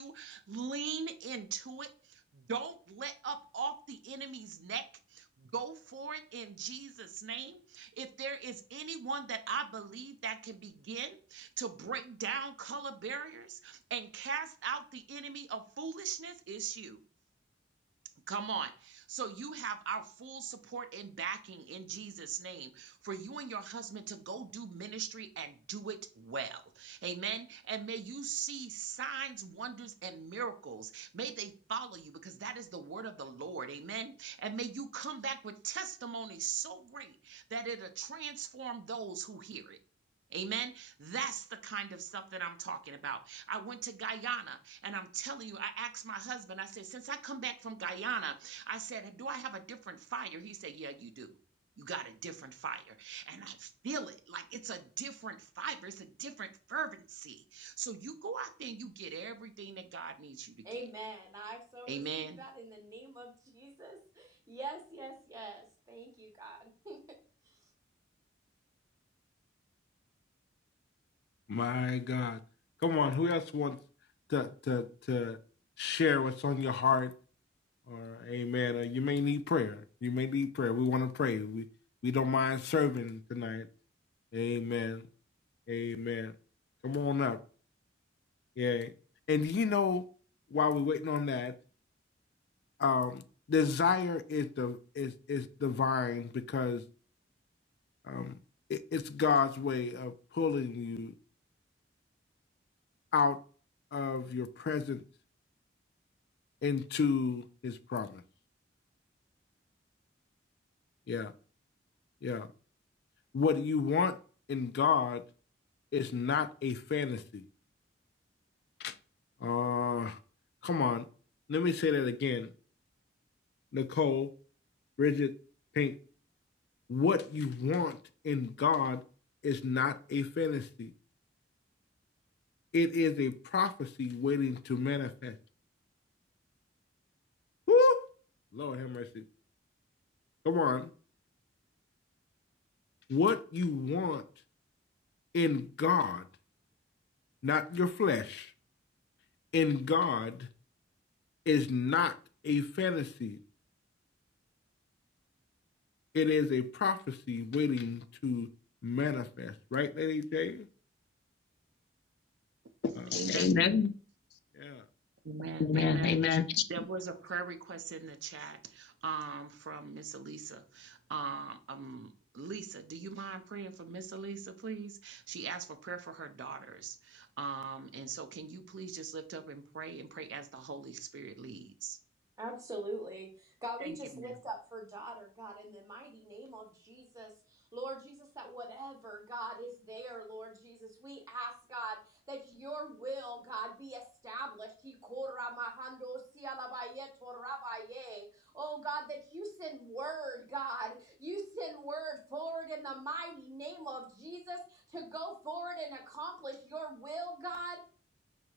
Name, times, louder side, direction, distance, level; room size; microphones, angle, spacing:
voice 1, 0.0-4.8 5.1-17.0 18.3-39.8 40.3-51.4 51.8-60.6 61.9-62.4 163.1-163.7 165.2-166.2 166.7-182.0 183.8-184.3, right 6 dB, 85° right, 0.5 m, -40 dB
voice 2, 60.6-67.0 182.4-183.3 183.6-187.3 187.7-192.0 192.3-198.3 198.5-207.8, right 2 dB, 20° right, 0.9 m, -42 dB
voice 3, 71.5-72.4 72.8-73.8 74.3-75.4 75.8-77.1 77.9-81.7 82.0-83.7 84.3-85.1 85.7-86.3 86.8-87.4 88.6-88.9 89.3-90.0 90.5-91.6 92.8-93.2 93.5-96.8 98.0-98.4 98.7-101.1 103.1-103.4 103.9-105.0 106.6-108.2 111.1-111.3 112.2-112.5 113.3-114.2 114.5-115.2 115.9-117.4 118.8-118.9 119.4-120.2 120.6-121.1 121.5-122.5 123.7-124.3 125.0-125.3 125.7-126.0 126.9-128.0 128.2-129.0 129.4-130.9 132.7-135.4 137.7-138.1 138.5-139.2 140.4-140.9 143.1-144.2 145.3-146.3 147.4-148.5 149.5-150.5 151.5-152.2 152.4-153.4 156.1-158.5 158.8-160.7 162.8-163.9 164.6-164.8 165.6-166.5, left 5 dB, 60° left, 0.3 m, -30 dB
5.0 x 3.0 x 2.3 m
head